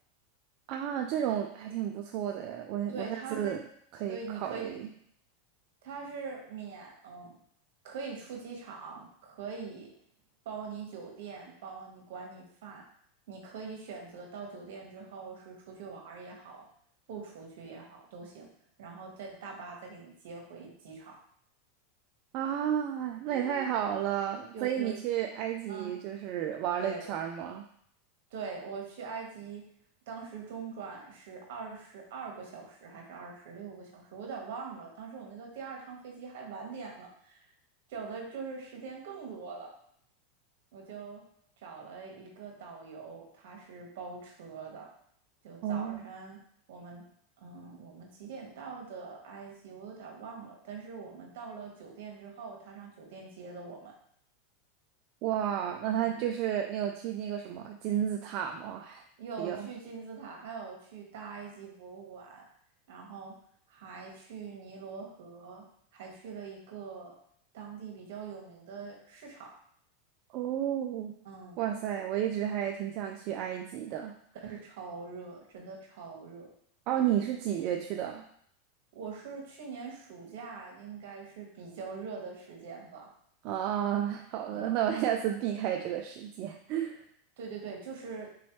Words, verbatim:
啊，这种还挺不错的，我我对，下它是次可以可以，你可以，考虑。它是免，嗯，可以出机场，可以包你酒店，包你管你饭，你可以选择到酒店之后是出去玩儿也好，不出去也好都行，然后再大巴再给你接回机场。啊，那也太好了！所有有，以你去埃及嗯，就是玩了一圈对。儿吗？对，我去埃及，当时中转是二十二个小时还是二十六个小时，我有点忘了。当时我那个第二趟飞机还晚点了，整的就是时间更多了。我就找了一个导游，他是包车的，就早哦，上我们嗯我们几点到的埃及我有点忘了，但是我们到了酒店之后，他上酒店接的我们。哇，那他就嗯。是你有去那个什么金字塔吗？比较有去金字塔，还有去大埃及博物馆，然后还去尼罗河，还去了一个当地比较有名的市场。哦，哇嗯，塞，我一直还挺想去埃及的。但是超热，真的超热。哦，你是几月去的？我是去年暑假，应该是比较热的时间吧。啊，好的，那我下次避开这个时间。对对对，就是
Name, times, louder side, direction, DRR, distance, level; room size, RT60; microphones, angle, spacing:
voice 1, 0.7-3.6 4.0-4.9 22.3-27.6 45.6-46.0 55.2-59.0 59.4-59.7 70.3-71.2 71.6-74.1 76.9-78.2 83.4-87.0, right 10 dB, 50° right, 3 dB, 0.3 m, -32 dB
voice 2, 2.9-3.6 4.1-4.8 5.8-7.3 7.8-9.9 10.4-12.8 13.3-16.6 17.1-18.5 18.8-21.2 23.3-23.7 24.5-24.9 25.7-25.9 26.8-27.2 28.3-29.6 30.1-37.5 37.9-39.7 40.7-41.2 41.6-44.9 45.4-46.4 46.7-47.0 47.4-53.9 55.9-56.2 59.2-62.5 62.9-63.3 63.7-65.6 65.9-67.1 67.5-69.5 71.2-71.7 74.4-76.5 78.9-83.1 84.5-84.8 87.4-88.3, right 5 dB, 70° right, 0 dB, 1.2 m, -43 dB
4.0 x 3.1 x 3.1 m, 0.67 s
supercardioid pair, 120°, 0 cm